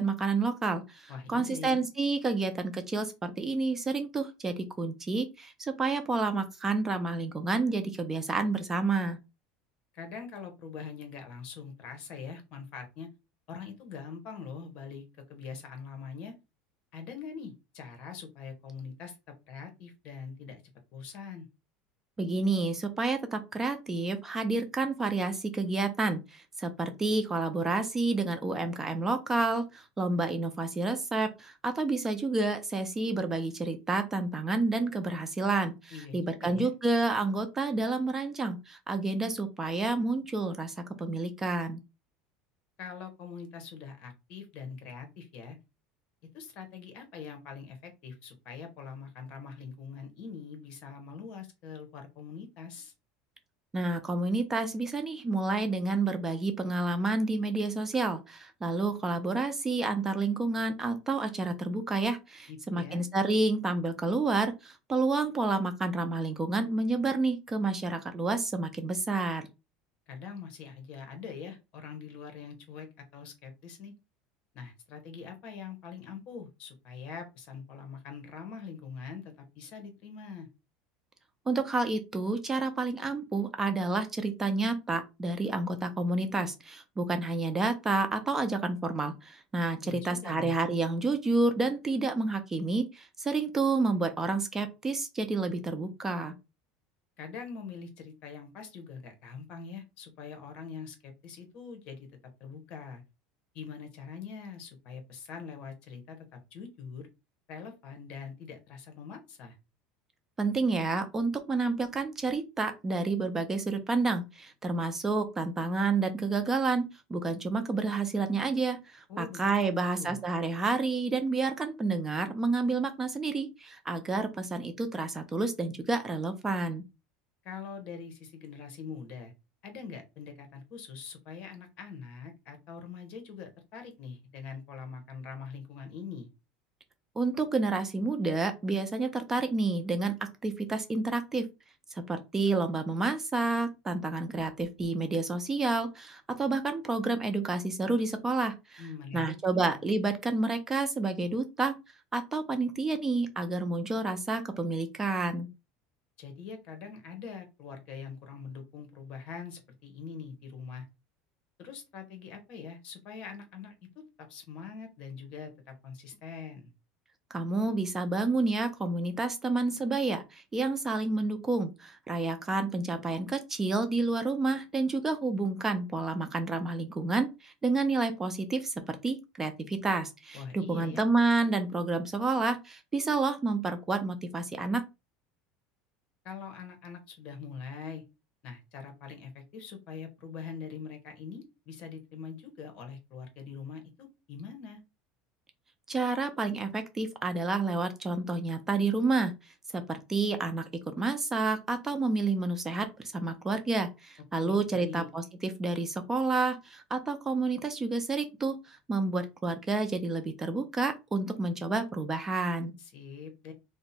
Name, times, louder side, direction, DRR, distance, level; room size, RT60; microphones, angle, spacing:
voice 1, 0.0-9.2 22.2-41.8 53.7-69.4 81.5-96.3 110.4-126.8 137.2-140.1 140.4-141.5 141.9-148.8 149.1-151.8 152.1-155.5 167.3-184.8 195.9-199.3 199.7-200.7 201.0-212.7, right 3 dB, 15° right, 7 dB, 0.4 m, -30 dB
voice 2, 1.1-1.8 9.9-13.1 13.5-16.3 16.9-19.2 19.5-20.6 20.9-21.5 35.9-36.7 42.8-45.6 46.3-52.9 62.5-63.1 70.1-72.9 73.1-73.9 74.5-80.5 89.8-90.5 97.2-102.1 102.4-103.0 103.5-107.1 107.5-109.6 119.1-119.4 119.7-120.2 127.4-129.3 129.6-136.3 148.8-149.6 156.2-160.8 161.6-166.7 180.3-181.1 186.2-188.0 188.4-194.8 204.4-205.1 212.8-213.5, left 6 dB, 50° left, 6 dB, 0.9 m, -43 dB
2.6 x 2.1 x 4.0 m, 0.26 s
supercardioid pair, 145°, 2 cm